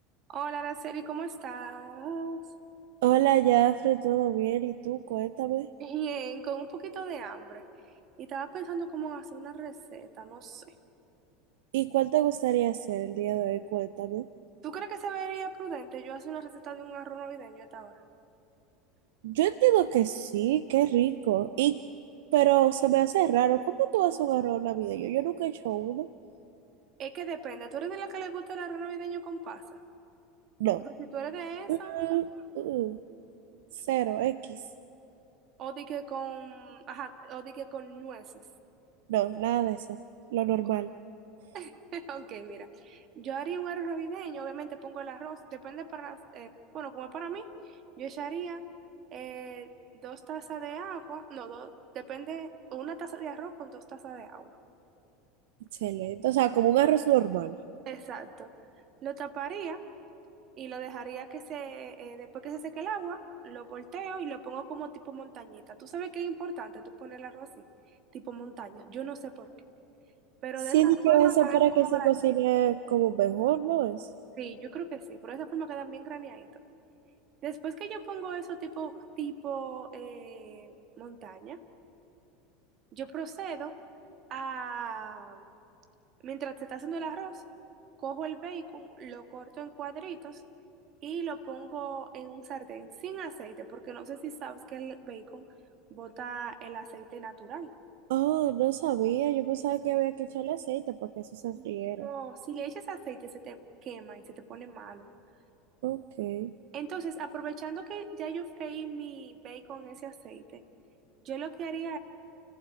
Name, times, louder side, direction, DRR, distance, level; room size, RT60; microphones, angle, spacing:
voice 1, 0.3-2.4 5.8-7.6 8.2-10.7 14.6-17.9 27.0-29.8 30.8-32.5 35.6-38.3 40.6-40.8 41.5-48.6 49.1-49.7 50.0-54.5 57.9-58.5 59.0-59.8 60.6-67.5 68.1-69.5 70.4-72.1 74.4-76.5 77.4-81.6 82.9-83.7 84.3-85.4 86.2-87.4 88.0-90.4 91.0-95.4 95.9-97.7 101.5-101.7 102.0-105.1 106.7-110.6 111.2-112.0, right 6 dB, 45° right, 7 dB, 1.8 m, -38 dB
voice 2, 3.0-5.7 11.7-14.3 19.2-21.8 22.3-26.1 30.6-30.8 31.7-32.3 32.5-33.0 33.7-34.6 39.1-40.0 40.3-40.9 55.7-57.6 70.7-74.1 98.1-102.1 105.8-106.5, right 13 dB, 75° right, 14 dB, 0.5 m, -26 dB
29.5 x 15.5 x 8.4 m, 2.9 s
hypercardioid pair, 95°, 0 cm